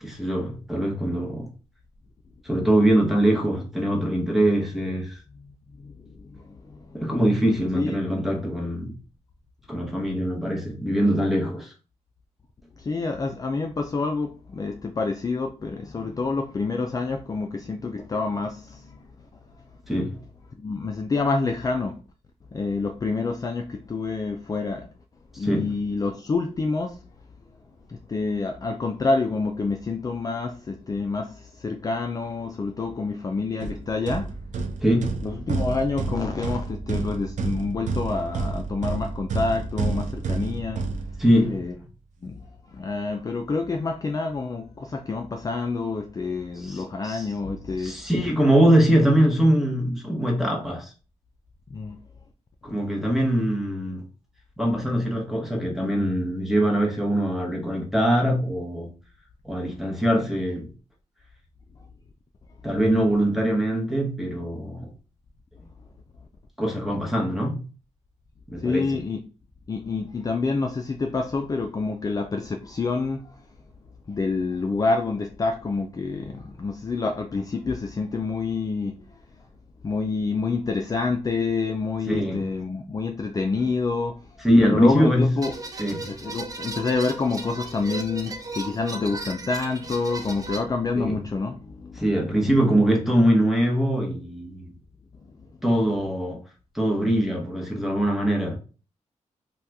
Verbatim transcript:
qué sé yo, tal vez cuando, sobre todo viviendo tan lejos, tenés otros intereses, es como difícil mantener el Sí, contacto con, con la familia, me parece, viviendo tan lejos. sí, a, a- a mí me pasó algo este, parecido, pero sobre todo los primeros años como que siento que estaba más, Sí, me sentía más lejano eh, los primeros años que estuve fuera sí, y los últimos, este, a- al contrario, como que me siento más, este, más cercano, sobre todo con mi familia que está allá. sí, Los últimos años como que hemos este, redes- vuelto a, a tomar más contacto, más cercanía, sí, eh, ah, pero creo que es más que nada como cosas que van pasando, este, los años, este, sí, como vos decías también, son, son como etapas, mm, como que también van pasando ciertas cosas que también llevan a veces a uno a reconectar o, o a distanciarse, tal vez no voluntariamente, pero cosas que van pasando, ¿no? Me sí, parece. y, y, y- y también no sé si te pasó, pero como que la percepción del lugar donde estás, como que, no sé si la- al principio se siente muy, muy, muy interesante, muy, Sí, este, muy entretenido, sí, al pero luego con principio el es, tiempo sí, eh, eh, empecé a ver como cosas también que quizás no te gustan tanto, como que va cambiando sí, mucho, ¿no? sí, al principio como que es todo muy nuevo y todo, todo brilla, por decirlo de alguna manera.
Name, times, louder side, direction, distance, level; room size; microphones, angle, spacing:
voice 1, 0.0-1.5 2.4-5.2 6.9-8.9 9.7-11.7 19.9-20.2 25.4-25.7 34.8-35.2 41.2-41.6 46.6-47.2 47.8-50.9 52.6-54.1 54.6-58.9 59.4-60.7 62.6-64.9 66.6-67.6 68.5-68.9 82.1-82.5 84.4-85.3 85.8-86.1 91.0-91.1 92.0-94.7 95.6-96.4 96.7-98.6, right 1 dB, ahead, 1.0 m, -22 dB
voice 2, 5.4-7.0 7.7-7.9 12.8-19.0 20.6-22.0 22.5-24.9 25.4-27.0 27.9-34.3 35.2-40.8 41.4-41.8 42.2-48.0 51.7-52.0 68.6-69.2 69.7-73.4 74.1-79.0 79.8-84.2 84.6-85.5 86.1-92.0 95.2-95.3, left 4 dB, 30° left, 0.3 m, -28 dB
sound 1, 33.6-41.6, right 3 dB, 85° right, 0.5 m, -30 dB
sound 2, 85.4-90.6, right 3 dB, 30° right, 0.5 m, -36 dB
2.8 x 2.3 x 3.4 m
wide cardioid pair, 100°, 12 cm